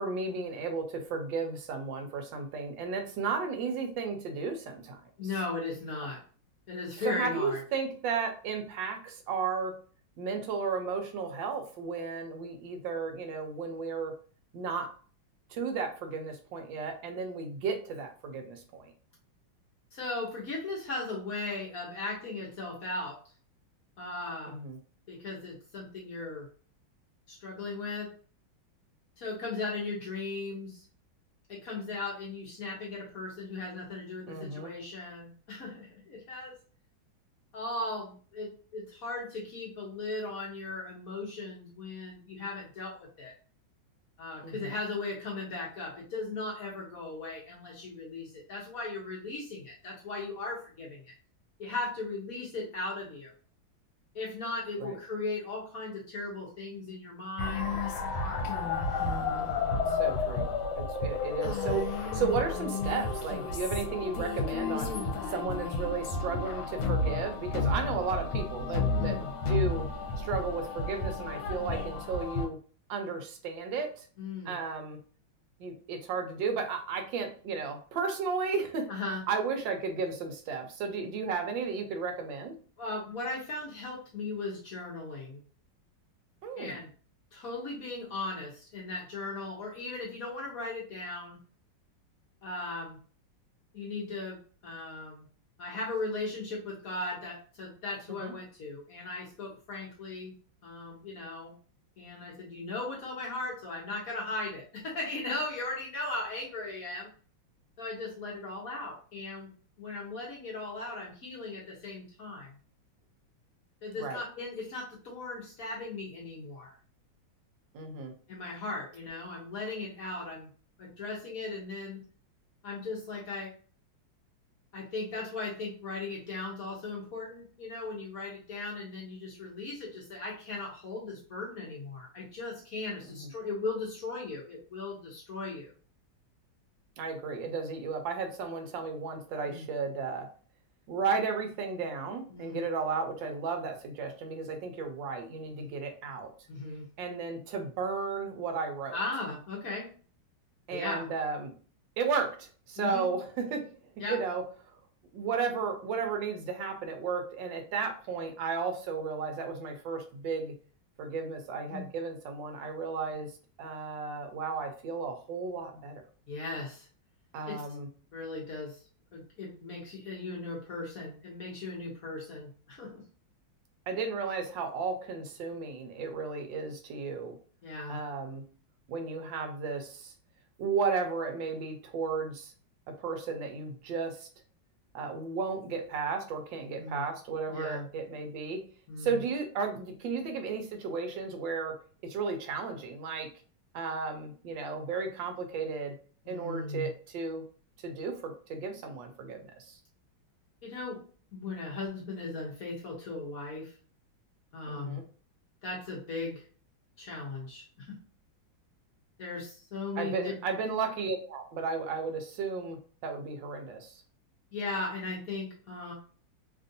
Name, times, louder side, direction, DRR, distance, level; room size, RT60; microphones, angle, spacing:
voice 1, 0.0-5.0 7.0-9.7 10.2-14.1 14.5-14.9 15.5-18.9 24.5-24.8 34.3-34.7 44.4-44.7 54.8-55.0 59.9-64.9 65.3-69.2 69.5-69.9 70.2-72.6 72.9-74.1 74.4-75.0 75.6-78.9 79.3-82.5 86.4-86.8 98.2-98.3 114.0-114.2 117.7-118.1 133.1-133.3 137.0-140.3 140.9-146.3 147.0-149.0 150.7-151.5 152.0-153.7 154.1-154.4 155.1-160.6 161.0-163.3 163.6-166.0 167.3-167.9 173.9-177.4 177.9-178.4 178.9-180.1 180.6-182.5 182.9-184.3 184.9-188.6 189.0-191.8 192.0-193.3 193.7-196.0 196.3-197.5 197.8-199.8 204.7-205.0 210.0-214.0, right 5 dB, 70° right, 5 dB, 1.3 m, -34 dB
voice 2, 5.2-6.2 6.7-7.6 19.9-23.2 24.0-24.6 25.1-26.5 27.3-28.1 29.2-30.8 31.5-36.5 37.5-43.3 44.2-51.1 51.6-53.3 54.1-58.5 64.7-65.2 68.9-69.3 74.2-74.6 78.9-79.2 82.8-85.4 86.6-86.9 87.3-91.4 92.4-93.0 93.7-95.2 95.6-100.3 100.6-101.5 102.0-107.1 107.8-109.5 109.8-112.5 113.8-116.7 118.3-120.5 120.8-122.0 122.6-123.5 124.7-135.7 139.5-139.7 142.3-142.6 145.6-145.7 146.5-146.9 148.9-149.9 150.7-151.0 152.8-153.1 154.0-154.2 161.7-161.8 163.1-163.3 166.3-166.9 167.5-167.6 168.1-168.8 169.1-173.0 177.6-178.0 186.7-187.0 187.5-187.9 188.9-189.2 196.2-196.9 200.6-201.0 201.3-203.7 204.5-205.0 205.6-206.4 207.0-207.9 209.2-210.3 214.5-215.9, left 3 dB, 55° left, -3 dB, 1.1 m, -37 dB
sound 1, 57.4-72.5, left 4 dB, 75° left, 1.5 m, -31 dB
3.4 x 2.5 x 2.6 m, 0.40 s
omnidirectional pair, 2.2 m